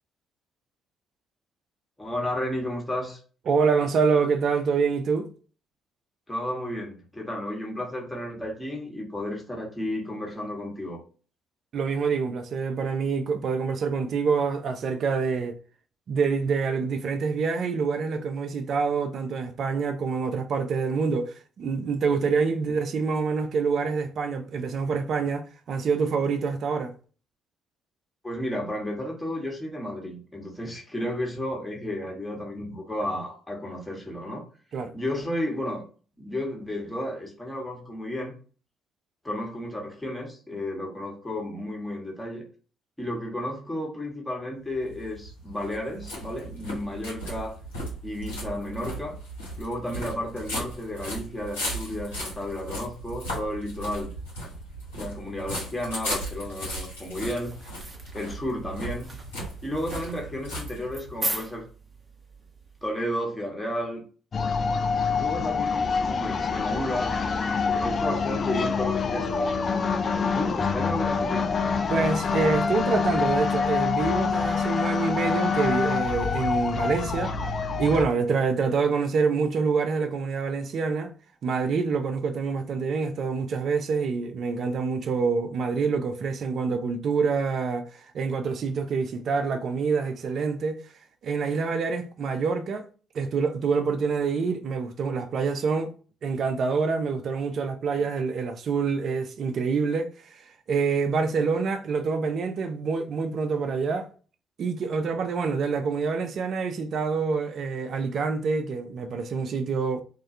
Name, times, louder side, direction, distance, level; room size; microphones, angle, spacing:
voice 1, 2.0-3.2 6.3-11.0 28.2-34.5 34.9-35.8 36.2-38.4 39.2-42.4 43.0-47.6 48.0-49.2 49.6-54.1 54.9-57.6 58.1-59.1 59.6-61.7 62.8-64.0 65.1-67.2 67.7-69.6 70.2-71.5 97.9-98.0, left 1 dB, 10° left, 1.0 m, -32 dB
voice 2, 3.5-5.3 11.7-15.6 16.1-26.9 34.7-34.9 71.9-77.4 77.8-81.1 81.4-90.9 91.2-92.8 93.1-95.9 96.2-104.1 104.6-110.0, right 5 dB, 55° right, 0.4 m, -26 dB
sound 1, 44.7-61.3, equal, 85° left, 1.0 m, -36 dB
sound 2, 57.4-63.0, right 2 dB, 35° right, 0.7 m, -38 dB
sound 3, 64.3-78.0, left 5 dB, 45° left, 0.3 m, -26 dB
2.3 x 2.1 x 2.6 m
hypercardioid pair, 45°, 0 cm